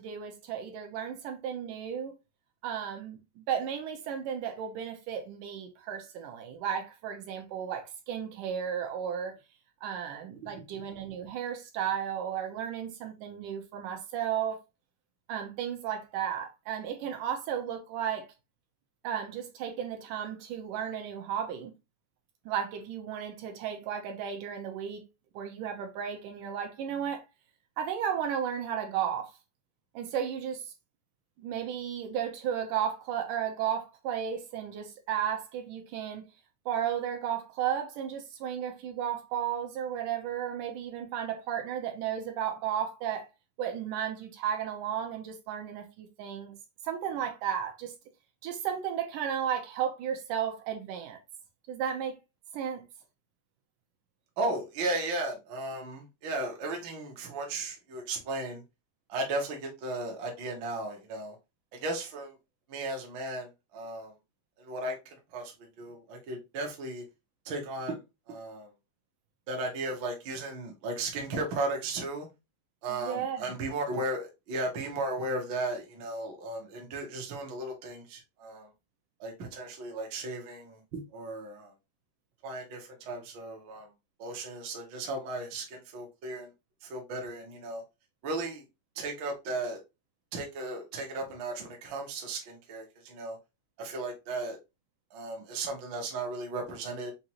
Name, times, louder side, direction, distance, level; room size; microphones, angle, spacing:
voice 1, 0.0-2.2 2.6-9.3 9.8-14.6 15.3-18.3 19.0-21.7 22.5-25.0 25.4-27.2 27.8-29.3 30.0-30.6 31.4-36.3 36.7-43.3 43.6-46.6 46.8-47.9 48.4-51.2 51.7-52.2 52.5-52.8 72.9-73.5, right 9 dB, 75° right, 2.2 m, -34 dB
voice 2, 54.4-58.6 59.1-61.3 61.7-62.3 62.7-64.1 64.6-67.0 67.4-68.0 68.3-68.7 69.5-72.3 72.8-78.7 79.2-81.7 82.4-83.9 84.2-86.5 86.8-87.8 88.2-88.6 88.9-89.8 90.3-93.4 93.8-94.6 95.1-97.1, right 2 dB, 60° right, 1.3 m, -35 dB
5.7 x 2.6 x 2.9 m
omnidirectional pair, 3.8 m